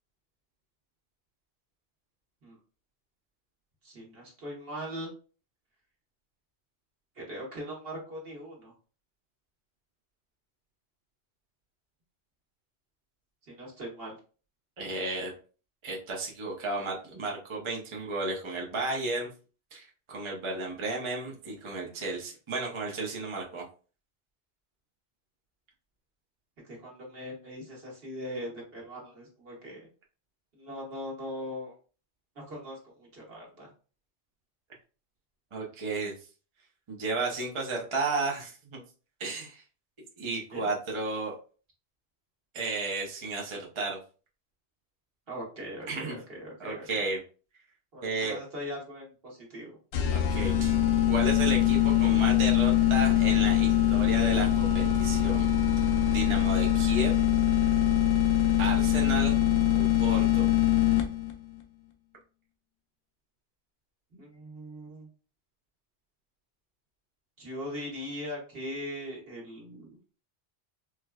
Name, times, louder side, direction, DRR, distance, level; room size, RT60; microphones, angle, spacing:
voice 1, 3.8-5.1 7.2-8.7 13.5-14.1 26.6-29.9 30.5-31.7 32.4-33.7 40.5-40.7 45.3-46.9 47.9-49.8 64.1-65.1 67.4-70.0, equal, 60° right, -3 dB, 1.4 m, -40 dB
voice 2, 14.8-15.3 15.8-19.3 19.7-23.6 35.5-36.1 36.9-38.8 39.2-39.6 40.2-41.4 42.5-44.0 45.9-46.2 46.6-47.2 48.0-48.4 50.1-50.8 51.1-55.5 56.1-57.1 58.6-59.4 59.7-60.5, right 3 dB, 35° right, -2 dB, 0.6 m, -33 dB
sound 1, 49.9-61.3, left 11 dB, 65° left, 0.7 m, -23 dB
4.6 x 2.2 x 2.3 m, 0.37 s
omnidirectional pair, 1.1 m